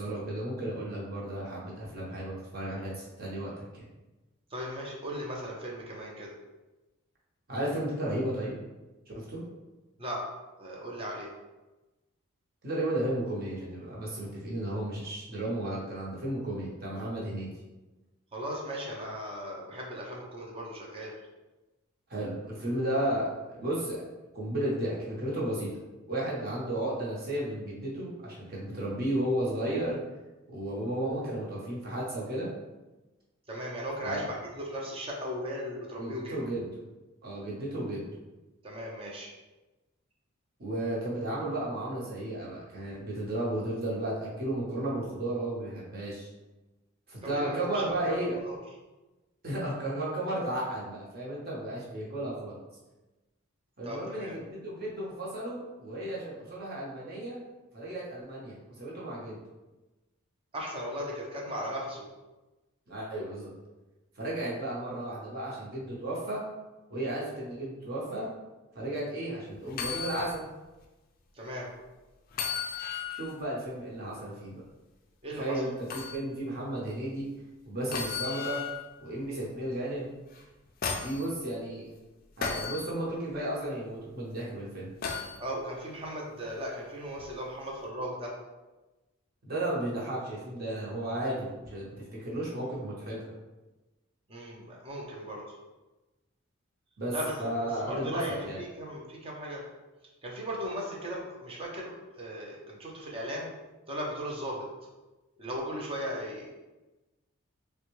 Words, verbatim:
وكده ممكن اقول لك برضه على حبة افلام حلوة تتفرج عليها تسلي وقتك يعني. طيب ماشي، قول لي مثلا فيلم كمان كده. عارف فيلم تيتا رهيبة؟ طيب شفته؟ لا. آه، قول لي عليه. تيتا رهيبة ده فيلم كوميدي عشان نبقى بس متفقين ان هو مش دراما ولا الكلام ده، فيلم كوميدي بتاع محمد هنيدي. خلاص ماشي، انا بحب الافلام الكوميدي برضو، شغال. حلو الفيلم ده. بص، قنبلة ضحك. فكرته بسيطة: واحد عنده عقدة نفسية من جدته عشان كانت بتربيه وهو صغير، وبابا وماما كانوا متوفين في حادثة وكده. تمام، يعني هو كان عايش مع جدته في نفس الشقه وهي اللي بتربيه فجدته وكده. وجده. اه، جدته وجده. تمام ماشي. وكانت بتتعامل بقى معاملة سيئة بقى، كانت بتضربه وتفضل بقى تأكله مكرونة بالخضار هو ما بيحبهاش. تمام فكبر ماشي، بقى ضرب ايه. نار. فكبر اتعقد بقى، فاهم انت؟ مبقاش بياكلها خالص. طب فالمهم ان تمام. جدته وجده انفصلوا، وهي عشان اصولها المانيه فرجعت المانيا وسابته مع جده. احسن والله، دي كانت كاتمه على نفسه. ايوه بالظبط. فرجعت بقى مره واحده بقى عشان جده توفى، وهي عرفت ان جده توفى، فرجعت ايه عشان تقوم بواجب العزاء. تمام. شوف بقى الفيلم ايه اللي حصل فيه بقى. ايه اللي تخيل حصل؟ انت في فيلم فيه محمد هنيدي وباسم السمرة وإيمي سمير غانم. دي بص يعني، بص هما دول كفايه اصلا يموتوك من الضحك من الفيلم. اه، وكان في محمد، لا كان في الممثل اللي هو محمد فراج ده. ده لا ما بيضحكش الفيلم ده، هو عادي مش هتفتكرلوش مواقف مضحكه. امم ممكن برضو. لا بس بس بس برضو، لا فهتتبسط يعني في يعني. كام في كام حاجه. كان في برضو ممثل كده مش فاكر، آه كنت شفته في الاعلان، طالع بدور الضابط اللي هو كل شويه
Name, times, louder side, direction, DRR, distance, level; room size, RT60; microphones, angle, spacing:
voice 1, 0.0-3.8 7.5-8.6 9.1-9.4 12.6-17.5 22.1-24.0 24.3-25.7 26.1-30.0 30.5-32.5 34.0-34.3 36.0-36.7 37.2-38.0 40.6-46.3 47.1-48.4 49.4-52.6 53.8-57.4 57.7-59.4 62.9-63.5 64.2-66.4 66.9-68.3 68.7-70.4 73.1-74.6 75.4-77.3 77.7-78.6 79.0-80.1 80.9-81.9 82.4-84.9 89.4-93.3 97.0-98.6, right 1 dB, 45° right, -5 dB, 0.9 m, -33 dB
voice 2, 4.5-6.3 10.0-10.2 10.6-11.3 18.3-21.1 33.5-36.3 38.6-39.3 47.2-48.2 48.4-48.6 53.8-54.4 60.5-62.1 71.3-71.7 75.2-75.6 85.4-88.3 94.3-95.6 97.1-97.4 97.7-99.6 100.2-103.5 103.9-104.7 105.4-106.5, equal, 25° right, -2 dB, 0.5 m, -37 dB
sound 1, 69.7-70.4 70.8-70.9 72.3-73.3 75.9-76.2 77.9-78.9 80.3-81.2 82.4-82.8 85.0-85.4 87.2-87.3, left 6 dB, 40° left, 0.3 m, -34 dB
3.4 x 2.2 x 3.0 m, 1.1 s
head